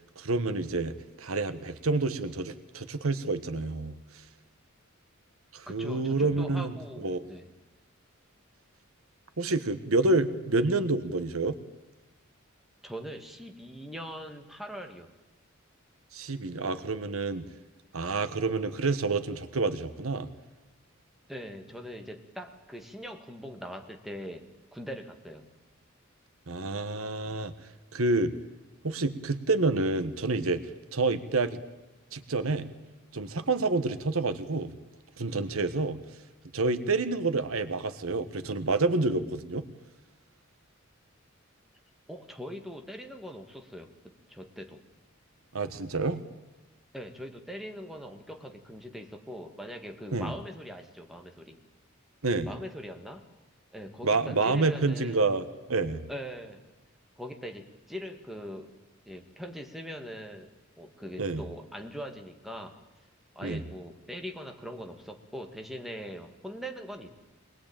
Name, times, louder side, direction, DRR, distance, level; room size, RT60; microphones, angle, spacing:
voice 1, 0.2-4.0 5.5-7.2 9.4-11.6 16.1-17.4 17.9-20.3 26.5-27.5 27.9-28.3 28.8-30.6 30.9-31.6 32.1-32.7 33.1-34.7 35.2-36.0 36.5-39.7 45.5-46.2 50.1-50.3 52.2-52.5 54.0-56.1 61.2-61.4 63.4-63.6, right 3 dB, 75° right, 12 dB, 1.4 m, -28 dB
voice 2, 5.7-7.5 12.8-15.1 21.3-24.5 24.7-25.5 42.1-44.8 46.9-51.6 52.5-53.2 53.7-55.3 56.1-56.6 57.2-58.7 59.1-60.5 60.8-62.8 63.4-67.1, equal, ahead, 4 dB, 2.1 m, -41 dB
23.5 x 20.5 x 8.9 m, 1.1 s
head